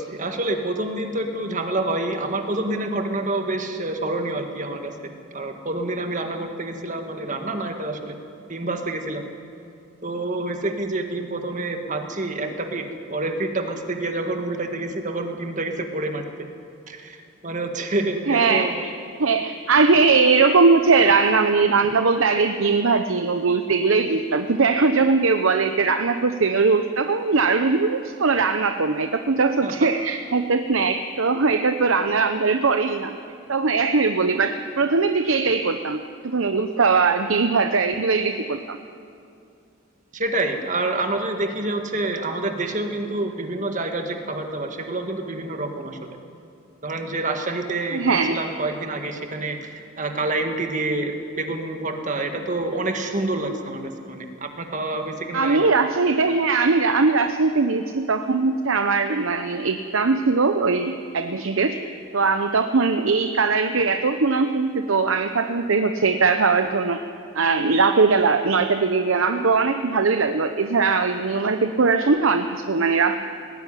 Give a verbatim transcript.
আসলে প্রথম দিন তো একটু ঝামেলা হয়। আমার প্রথম দিনের ঘটনাটাও বেশ স্মরণীয় আর কি আমার কাছে। কারণ প্রথম দিন আমি রান্না করতে গেছিলাম, মানে রান্না না, এটা আসলে ডিম ভাজতে গেছিলাম। তো হয়েছে কি যে ডিম প্রথমে ভাজছি একটা পিঠ, পরের পিঠটা ভাজতে গিয়ে যখন উল্টাইতে গেছি তখন ডিমটা গেছে পড়ে মাটিতে। মানে হচ্ছে হ্যাঁ, হ্যাঁ, আগে এরকম হচ্ছে রান্না, মানে রান্না বলতে আগে ডিম ভাজি নুডলস এগুলোই বুঝতাম, কিন্তু এখন যখন কেউ বলে যে রান্না করছে নুডলস, তখন নুডলস কোনো রান্না তো নাই, তখন জাস্ট হচ্ছে একটা স্ন্যাক্স, তো এটা তো রান্নার আন্দারে পড়েই না। তখন এখনই বলি, বাট প্রথমের দিকে এটাই করতাম, শুধু নুডলস খাওয়া ডিম ভাজা এগুলোই বেশি করতাম। সেটাই। আর আমরা যদি দেখি যে হচ্ছে আমাদের দেশেও কিন্তু বিভিন্ন জায়গার যে খাবার দাবার সেগুলো কিন্তু বিভিন্ন রকম আসলে। ধরেন যে রাজশাহীতে হ্যাঁ, গিয়েছিলাম কয়েকদিন আগে, সেখানে আহ, কালাই রুটি দিয়ে বেগুন ভর্তা, এটা তো অনেক সুন্দর লাগছে আমার কাছে। মানে আপনার খাওয়া হয়েছে কিনা জানি আমি না। রাজশাহীতে, হ্যাঁ, আমি আমি রাজশাহীতে গিয়েছি, তখন হচ্ছে আমার মানে এক্সাম ছিল, ওই অ্যাডমিশন টেস্ট। তো আমি তখন এই কালারিটির এত সুনাম শুনছি, তো আমি সাথে সাথে হচ্ছে এটা খাওয়ার জন্য আহ, রাতের বেলা নয়টা থেকে গেলাম, তো অনেক ভালোই লাগলো। এছাড়া ওই নিউ মার্কেট ঘোরার সময় অনেক কিছু মানে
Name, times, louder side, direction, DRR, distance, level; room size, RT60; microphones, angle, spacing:
voice 1, 0.0-8.2 8.5-9.2 10.0-16.5 16.9-18.7 29.6-29.9 40.1-46.2 46.8-55.7, right 2 dB, 40° right, 5 dB, 1.8 m, -27 dB
voice 2, 18.3-18.7 19.2-33.1 33.5-38.8 47.9-48.4 55.3-61.8 62.1-67.0 67.3-73.2, right 4 dB, 75° right, 7 dB, 0.8 m, -20 dB
19.0 x 16.0 x 10.0 m, 2.4 s
head